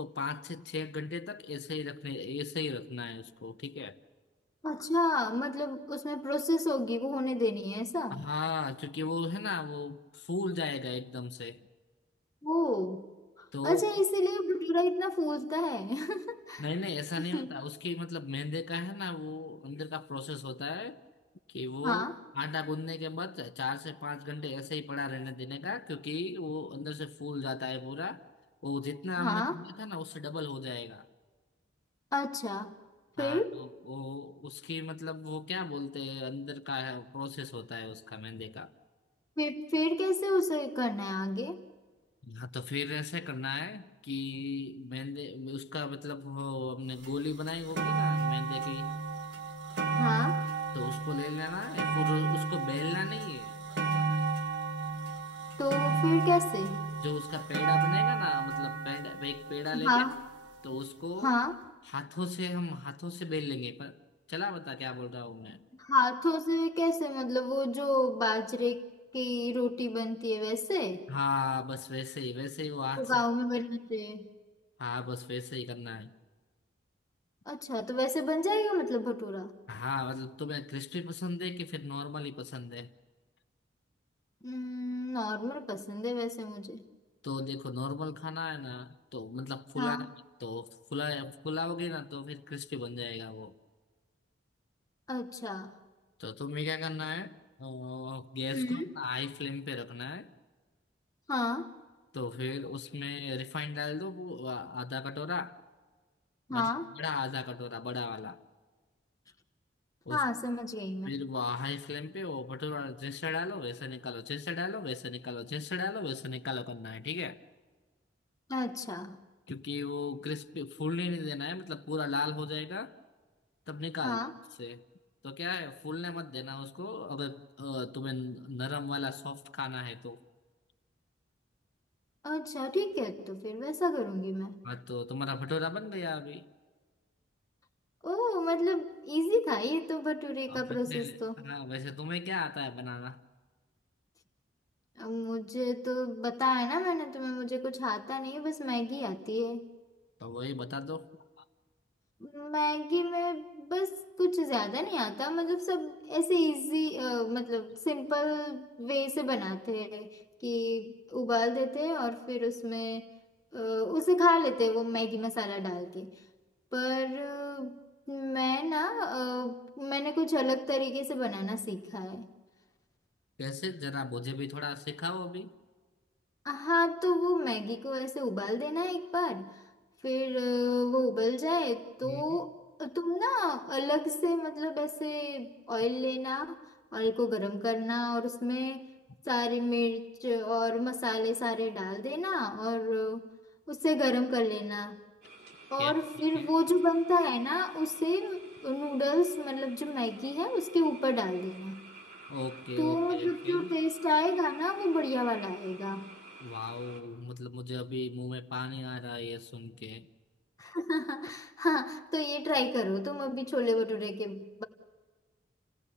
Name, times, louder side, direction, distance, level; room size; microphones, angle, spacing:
voice 1, 0.0-4.0 8.1-11.7 13.5-13.8 16.6-21.0 21.5-22.0 22.4-28.2 28.6-31.1 33.2-38.7 42.2-48.9 50.7-53.6 57.0-60.0 60.6-61.3 61.9-64.0 64.3-65.6 71.1-73.1 74.8-76.1 79.7-82.9 87.2-90.1 90.4-93.5 96.2-100.3 102.1-105.6 106.5-106.7 106.9-108.4 110.1-110.2 111.0-117.4 119.5-122.9 123.7-124.3 124.6-124.8 125.2-130.2 134.6-136.5 140.5-143.2 150.2-151.1 173.4-175.5 182.0-182.4 195.8-195.9 196.3-196.4 202.3-203.7 206.4-210.1, left 4 dB, 65° left, 0.7 m, -36 dB
voice 2, 4.6-8.2 12.4-13.0 13.6-16.6 17.2-17.5 21.8-22.1 29.2-29.6 32.1-32.7 33.2-33.6 39.4-41.6 50.0-50.4 55.6-56.8 59.7-60.2 61.2-61.5 65.8-68.8 69.1-71.0 73.0-74.3 77.5-79.5 84.4-86.8 89.7-90.1 95.1-95.7 98.5-98.9 101.3-101.7 106.5-106.9 110.1-111.1 118.5-119.2 124.0-124.3 132.2-134.5 138.0-141.4 145.0-149.7 152.2-163.1 163.5-166.1 166.7-167.8 168.1-172.3 176.4-179.5 180.0-182.5 182.8-186.6 186.9-188.9 189.2-193.3 193.7-195.0 195.7-201.8 202.8-206.1 210.6-214.6, left 2 dB, 20° left, 1.0 m, -31 dB
sound 1, 47.0-47.1 47.5-60.6 61.4-61.5, right 4 dB, 75° right, 1.5 m, -32 dB
sound 2, 195.2-207.0, right 2 dB, 60° right, 4.2 m, -51 dB
28.0 x 17.5 x 6.9 m
head